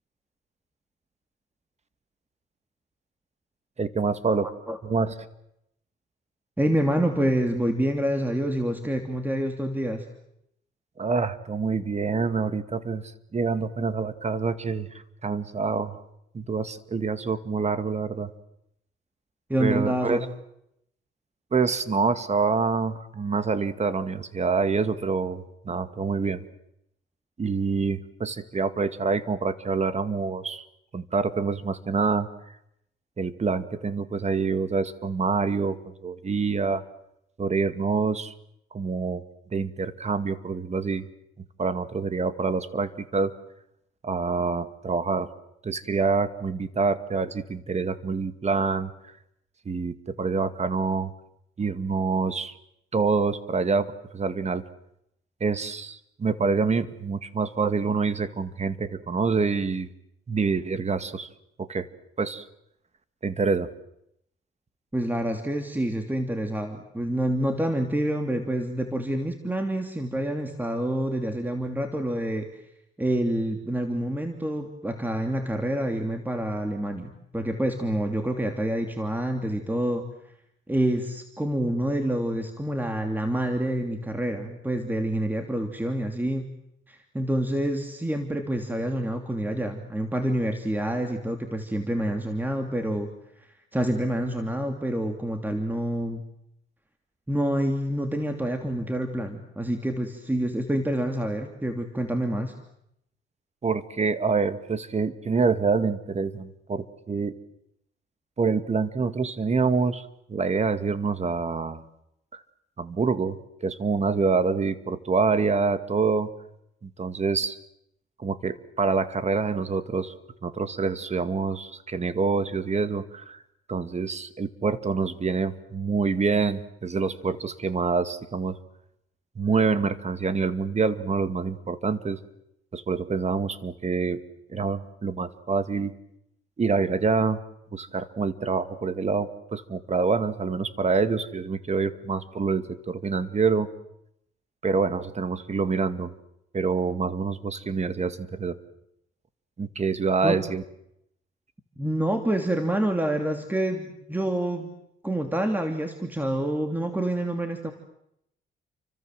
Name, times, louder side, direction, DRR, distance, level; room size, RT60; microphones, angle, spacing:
voice 1, 3.8-4.5 4.8-5.1 11.0-14.9 15.2-16.0 16.3-18.3 19.6-20.3 21.5-26.4 27.4-30.7 30.9-32.3 33.2-35.8 36.0-36.8 37.4-38.3 38.7-39.2 39.5-41.1 41.6-43.3 44.0-45.3 45.6-48.9 49.7-51.1 51.6-52.5 52.9-54.6 55.4-59.9 60.3-61.3 61.6-61.9 62.2-62.5 63.2-63.7 103.6-107.3 108.4-111.8 112.3-112.4 112.8-116.3 116.8-117.6 118.2-120.1 120.4-123.4 123.7-128.6 129.4-132.2 132.7-134.2 134.5-135.9 136.6-137.4 137.7-143.7 144.6-146.1 146.5-148.6 149.6-150.6, right 4 dB, 35° right, 12 dB, 2.1 m, -26 dB
voice 2, 6.6-10.1 19.5-20.2 64.9-72.6 73.0-80.1 80.7-86.5 86.9-93.1 93.4-96.2 97.3-102.5 150.2-150.4 151.8-154.7 155.0-157.7, right 1 dB, 10° right, 5 dB, 2.9 m, -27 dB
30.0 x 25.0 x 7.8 m, 0.78 s
cardioid pair, 90°, 20 cm